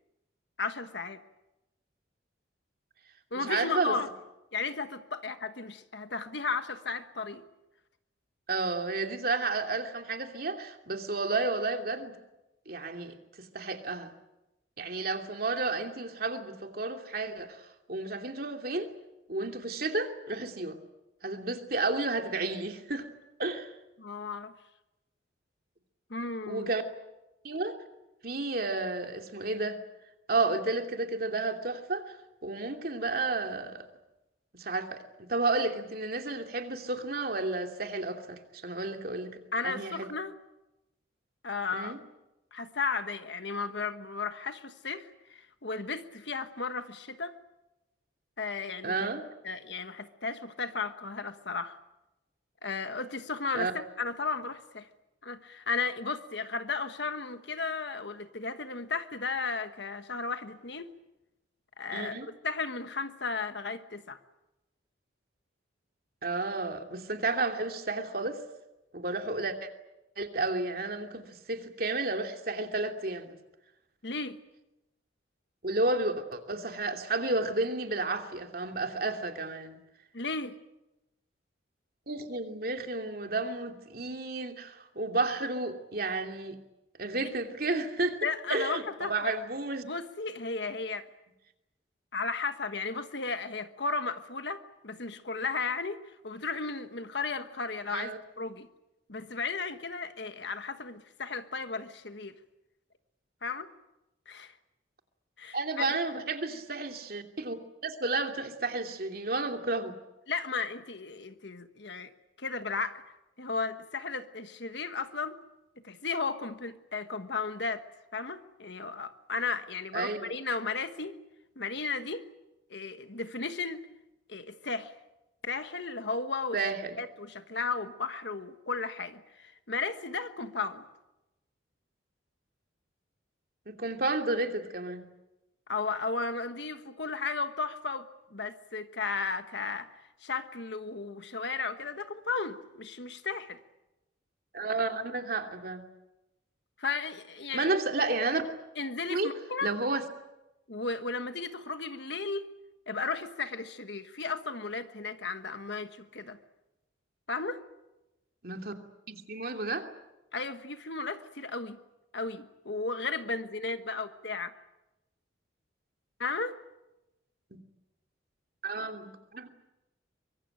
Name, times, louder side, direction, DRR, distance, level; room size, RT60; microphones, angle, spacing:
voice 1, 0.6-1.2 3.3-4.1 4.5-7.4 24.0-24.5 26.1-26.7 39.5-40.4 41.4-42.0 42.5-47.3 48.4-49.1 49.4-51.8 52.6-54.9 55.2-60.9 61.8-62.2 62.4-64.2 74.0-74.4 80.1-80.5 88.2-89.3 89.8-91.0 92.1-98.7 99.1-102.4 103.4-103.7 104.3-104.5 105.4-105.8 110.3-112.1 112.4-113.0 113.4-115.4 115.8-117.8 118.1-121.1 121.6-122.2 122.7-123.8 124.3-124.9 125.4-126.6 127.0-130.8 135.7-139.9 140.2-143.6 146.8-147.7 148.8-149.7 150.7-152.5 152.9-156.4 157.3-157.6 160.3-161.8 162.1-164.5 166.2-166.5, left 4 dB, 70° left, 9 dB, 1.3 m, -34 dB
voice 2, 3.3-4.0 8.5-12.1 12.7-14.1 14.8-18.9 19.3-20.8 21.2-23.1 23.4-23.7 26.5-26.8 27.4-27.8 28.2-29.8 30.3-32.2 32.4-33.8 34.5-39.4 39.6-40.1 41.7-42.0 48.8-49.2 53.5-53.7 61.9-62.3 66.2-68.4 68.9-69.7 70.2-73.3 75.6-79.8 82.1-86.6 87.0-89.8 97.9-98.2 105.5-109.9 119.9-120.3 126.5-127.0 133.7-135.0 144.5-145.8 147.5-148.4 149.1-149.3 149.6-150.0 158.4-158.7 159.1-159.9 168.6-169.5, right 3 dB, 55° right, 5 dB, 2.8 m, -32 dB
24.0 x 23.5 x 9.0 m, 0.95 s
head